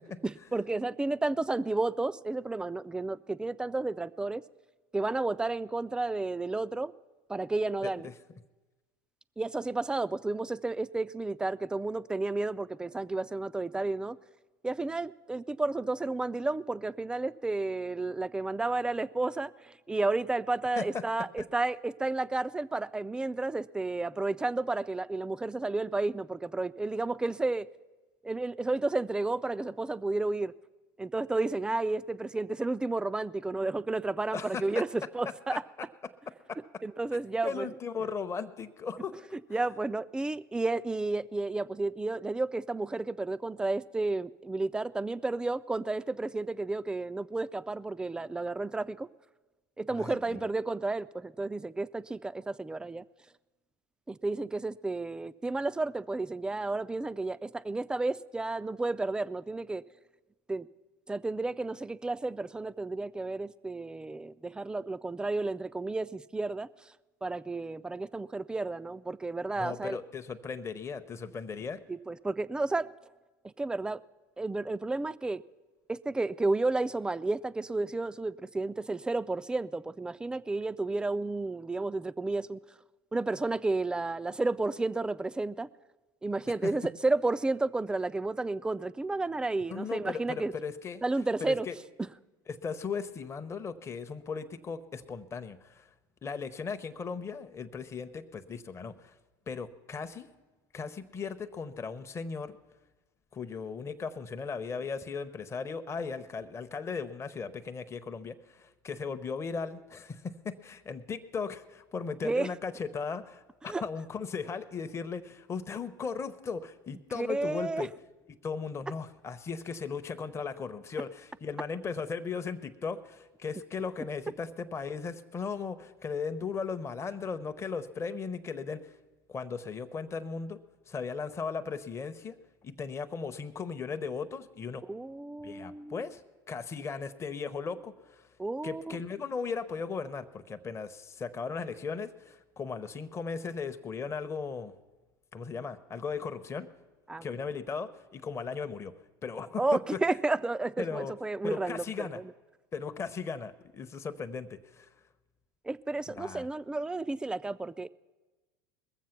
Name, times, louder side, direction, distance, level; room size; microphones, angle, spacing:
voice 1, 0.2-4.4 4.9-6.9 7.3-8.1 9.4-14.2 14.6-27.7 28.2-30.5 31.0-35.6 36.8-37.7 39.5-49.1 49.8-53.0 54.1-59.8 60.5-60.7 61.1-66.7 67.2-70.0 71.9-72.9 73.6-74.0 74.4-75.4 75.9-82.6 83.1-85.7 86.2-90.5 91.0-91.7 112.2-112.5 113.7-113.8 117.1-117.9 134.9-136.0 138.4-138.8 147.1-147.3 149.6-152.2 155.6-157.9, right 2 dB, 5° right, 0.3 m, -32 dB
voice 2, 7.8-8.1 20.8-21.1 21.4-21.5 34.3-34.6 36.5-36.6 37.4-39.2 49.9-50.4 69.6-71.8 86.5-86.7 89.7-91.0 91.4-91.8 92.5-95.9 96.2-99.1 99.5-100.3 100.7-102.6 103.3-117.9 118.4-128.9 129.3-130.6 130.9-132.3 132.6-134.8 135.4-136.2 136.5-138.3 138.6-144.7 145.3-146.7 147.2-148.9 149.2-149.6 149.9-150.0 150.8-151.1 151.4-152.2 152.7-154.9 156.1-156.5, left 5 dB, 25° left, 0.7 m, -37 dB
21.0 x 7.4 x 5.8 m
hypercardioid pair, 85°, 12 cm